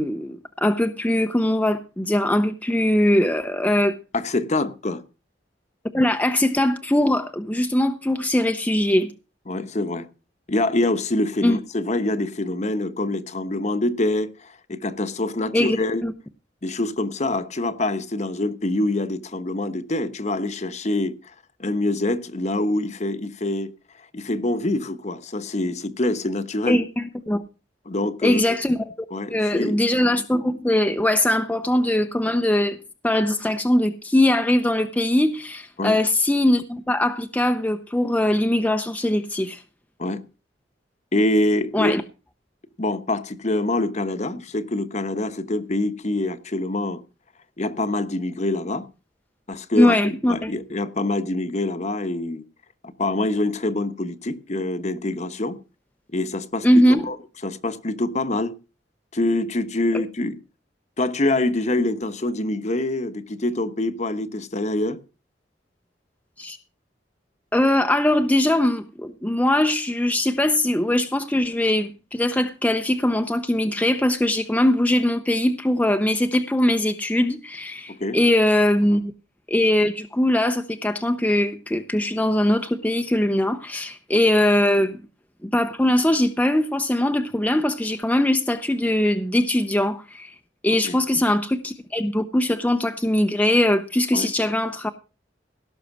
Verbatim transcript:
un peu plus, comment on va dire, un peu plus euh, Acceptable, quoi. voilà, acceptable pour justement pour ces réfugiés. Oui, c'est vrai. Il y a, il y a aussi le phénomène, Mm. c'est vrai, il y a des phénomènes comme les tremblements de terre, les catastrophes naturelles, Exactement. des choses comme ça. Tu vas pas rester dans un pays où il y a des tremblements de terre. Tu vas aller chercher un mieux-être là où il fait, il fait, il fait bon vivre, quoi. Ça, c'est, c'est clair, c'est naturel. Exactement. Donc, euh, Exactement. ouais, Euh, c'est, déjà là, je pense que c'est ouais, c'est important de quand même de faire la distinction de qui arrive dans le pays ouais, euh, s'ils ne sont pas applicables pour euh, l'immigration sélective. ouais. Et le, Ouais. bon, particulièrement le Canada. Je sais que le Canada, c'est un pays qui est actuellement, il y a pas mal d'immigrés là-bas. Parce que, en fait, Ouais. il y a, Ouais. il y a pas mal d'immigrés là-bas et apparemment, ils ont une très bonne politique euh, d'intégration et ça se passe Mhm. plutôt, ça se passe plutôt pas mal. Tu, tu, tu, tu, toi, tu as eu, déjà eu l'intention d'immigrer, de quitter ton pays pour aller t'installer ailleurs? Euh, alors déjà, m- moi, je, je sais pas si, ouais, je pense que je vais peut-être être qualifiée comme en tant qu'immigrée parce que j'ai quand même bougé de mon pays pour, euh, mais c'était pour mes études. OK. Et, euh, et euh, du coup, là, ça fait quatre ans que, que, que je suis dans un autre pays que le mien. Et euh, bah, pour l'instant, j'ai pas eu forcément de problème parce que j'ai quand même le statut de d'étudiant. Et je OK. pense que c'est un truc qui aide beaucoup, surtout en tant qu'immigré, euh, plus que si Ouais. tu avais un travail.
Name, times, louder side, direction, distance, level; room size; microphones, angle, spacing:
voice 1, 0.0-4.0 5.9-9.1 11.4-11.6 15.5-16.1 26.7-27.4 28.2-28.8 29.3-32.8 33.0-39.6 41.7-42.0 49.8-50.5 56.6-57.1 66.4-66.6 67.5-79.1 79.5-85.0 85.4-90.3 90.6-94.9, left 1 dB, 10° left, 0.7 m, -21 dB
voice 2, 4.1-5.0 9.5-10.1 10.5-16.0 16.6-21.1 21.6-23.7 24.1-26.8 27.9-28.5 29.1-29.8 35.8-36.0 40.0-40.2 41.1-42.0 42.8-47.0 47.6-48.9 49.5-52.4 53.0-55.6 56.1-56.7 57.0-57.2 57.4-58.5 59.1-60.4 61.0-65.0 77.9-78.2 78.9-79.0 90.8-91.0 94.1-94.3, left 2 dB, 40° left, 1.0 m, -25 dB
17.0 x 6.4 x 6.0 m
head